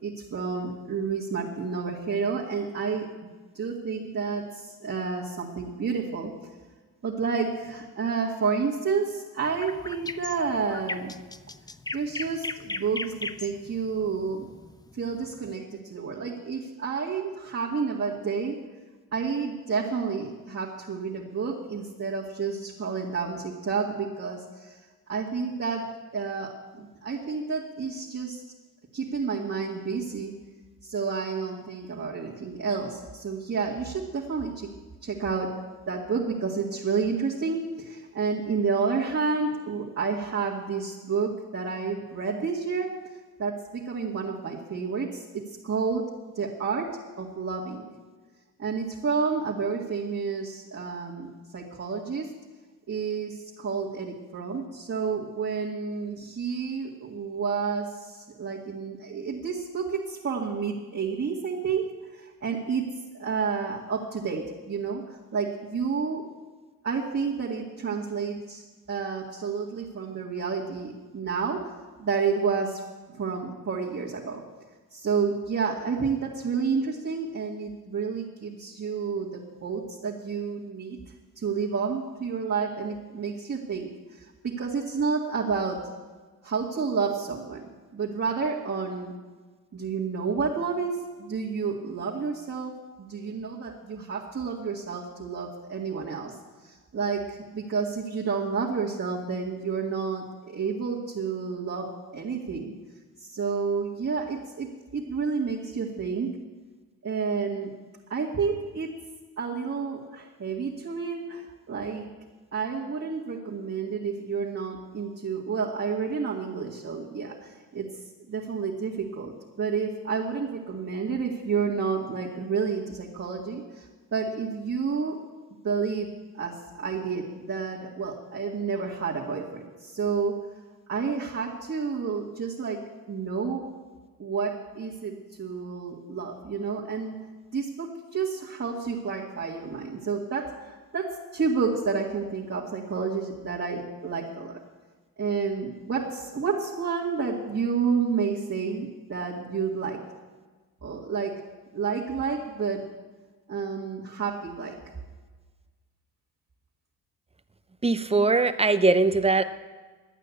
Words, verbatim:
It's from Luis Martin Ovejero, and I do think that's uh, something beautiful. But like, uh, for instance, I think that there's just books that make you feel disconnected to the world. Like if I'm having a bad day, I definitely have to read a book instead of just scrolling down TikTok because I think that uh, I think that it's just keeping my mind busy so I don't think about anything else. So yeah, you should definitely check check out that book because it's really interesting. And in the other hand, I have this book that I read this year that's becoming one of my favorites. It's called The Art of Loving, and it's from a very famous um, psychologist. Is called Eric Fromm. So when he was like in it, this book, it's from mid eighties, I think, and it's uh, up to date. You know, like you, I think that it translates uh, absolutely from the reality now that it was from forty years ago. So yeah, I think that's really interesting, and it really gives you the quotes that you need to live on to your life, and it makes you think because it's not about how to love someone, but rather on, do you know what love is? Do you love yourself? Do you know that you have to love yourself to love anyone else? Like, because if you don't love yourself, then you're not able to love anything. So yeah, it's it, it really makes you think, and I think it's a little heavy to read. Like, I wouldn't recommend it if you're not into, well, I read it on English, so yeah, it's definitely difficult. But if I wouldn't recommend it if you're not like really into psychology. But if you believe, as I did, that, well, I've never had a boyfriend, so I had to just like know what is it to love, you know, and this book just helps you clarify your mind. So that's that's two books that I can think of, psychology, that I liked a lot. And what's what's one that you may say that you liked, oh, like like like, but um, happy like? Before I get into that,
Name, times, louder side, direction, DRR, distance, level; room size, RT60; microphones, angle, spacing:
voice 1, 0.0-3.3 3.5-6.3 7.0-11.1 11.9-14.5 15.0-18.6 19.1-28.4 28.9-30.3 30.8-34.7 35.0-35.5 35.9-42.9 43.4-46.0 46.3-46.9 47.2-47.8 48.6-52.3 52.9-61.9 62.1-62.8 63.1-66.3 66.8-71.7 72.0-72.8 73.1-74.4 74.9-81.0 81.4-85.8 86.4-87.6 87.9-89.1 89.7-92.7 93.0-96.4 96.6-102.7 103.2-106.3 107.0-107.7 108.1-108.9 109.4-112.1 112.5-117.9 118.3-125.2 125.6-126.1 126.4-130.3 130.9-132.8 133.1-133.7 134.2-137.1 137.5-144.6 145.2-150.0 150.8-151.3 151.7-152.8 153.5-154.8, right 5 dB, 40° right, -7 dB, 2.1 m, -30 dB
sound 1, 9.4-15.5, left 3 dB, 10° left, 0.4 m, -37 dB
voice 2, 157.8-159.4, right 3 dB, 15° right, 11 dB, 0.8 m, -21 dB
12.0 x 9.1 x 8.4 m, 1.3 s
cardioid pair, 90°, 37 cm